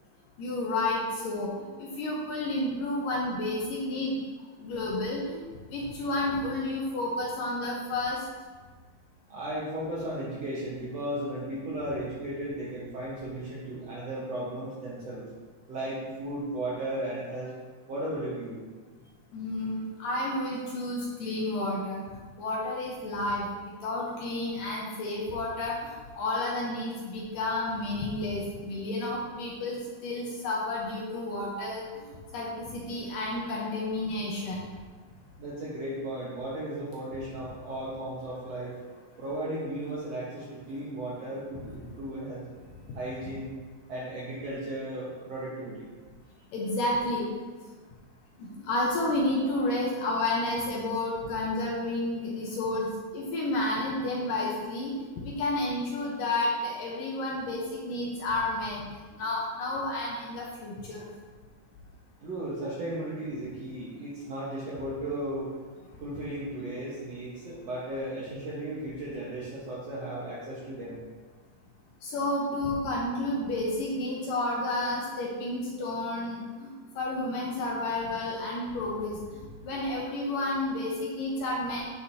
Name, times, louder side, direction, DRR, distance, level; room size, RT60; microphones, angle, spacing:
voice 1, 0.4-1.5 1.8-4.2 4.6-5.4 5.7-8.2 19.3-22.0 22.4-25.8 26.1-31.8 32.3-34.6 46.5-47.3 48.4-54.9 55.2-58.8 59.1-61.0 72.0-76.7 77.0-79.2 79.6-81.8, left 2 dB, 70° left, -3 dB, 2.2 m, -31 dB
voice 2, 9.3-15.2 15.7-17.5 17.9-18.6 35.4-38.7 39.2-42.5 42.9-43.5 43.9-45.9 46.4-46.5 62.2-65.5 66.0-71.0, right 1 dB, 65° right, -8 dB, 1.6 m, -35 dB
9.4 x 6.8 x 2.8 m, 1.5 s
omnidirectional pair, 4.7 m